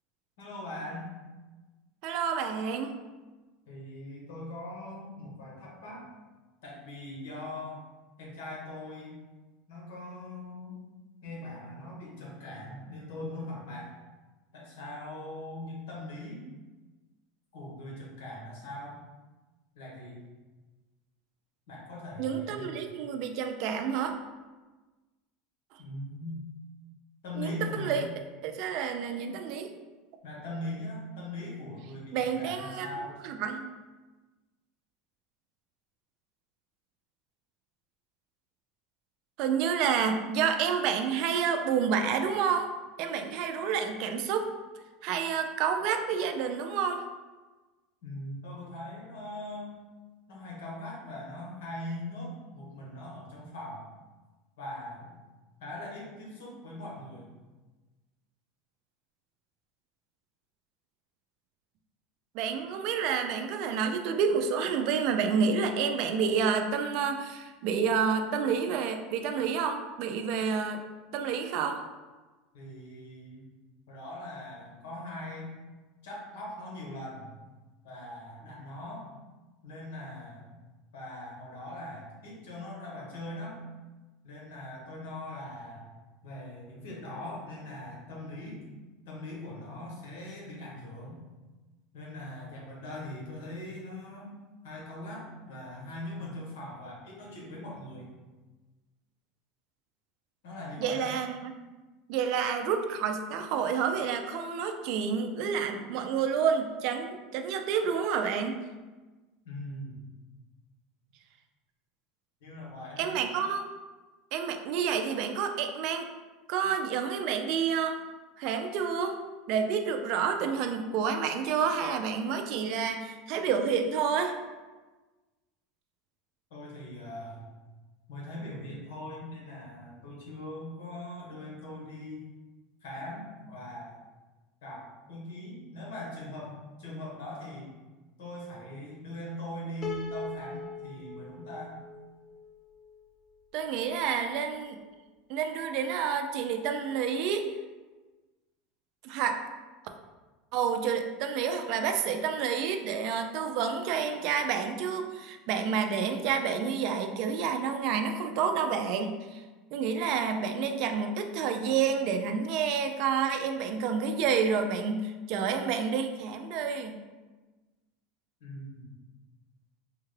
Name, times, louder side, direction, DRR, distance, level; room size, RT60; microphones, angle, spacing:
voice 1, 0.4-1.1 3.7-6.1 6.6-7.8 8.2-9.2 9.7-10.8 11.2-13.9 14.5-16.5 17.5-19.0 19.7-20.2 21.7-22.8 25.8-26.4 27.2-28.0 30.2-33.2 48.0-49.8 50.3-53.9 54.6-55.2 55.6-57.3 72.5-73.5 73.9-75.5 76.0-77.3 77.8-79.1 79.6-80.5 80.9-83.6 84.2-85.9 86.2-88.6 89.1-91.2 91.9-94.3 94.6-98.1 100.4-101.2 109.4-110.0 112.4-113.2 126.5-127.5 128.1-132.3 132.8-134.0 134.6-137.7 138.2-141.8 168.4-169.0, left 1 dB, 85° left, -3 dB, 1.1 m, -41 dB
voice 2, 2.0-3.0 22.2-24.1 27.4-28.1 28.4-29.7 32.1-32.9 33.2-33.7 39.4-42.7 43.0-44.5 45.0-47.1 62.3-70.8 71.1-71.8 100.8-101.5 102.1-108.6 113.0-113.7 114.3-116.1 116.5-118.0 118.4-119.2 119.5-124.3 143.5-144.8 145.3-147.5 149.0-149.4 150.5-159.4 159.7-167.0, right 6 dB, 60° right, 6 dB, 0.3 m, -29 dB
Piano, 139.8-143.0, left 4 dB, 25° left, 0.4 m, -41 dB
3.5 x 2.2 x 3.2 m, 1.2 s
supercardioid pair, 130°, 0 cm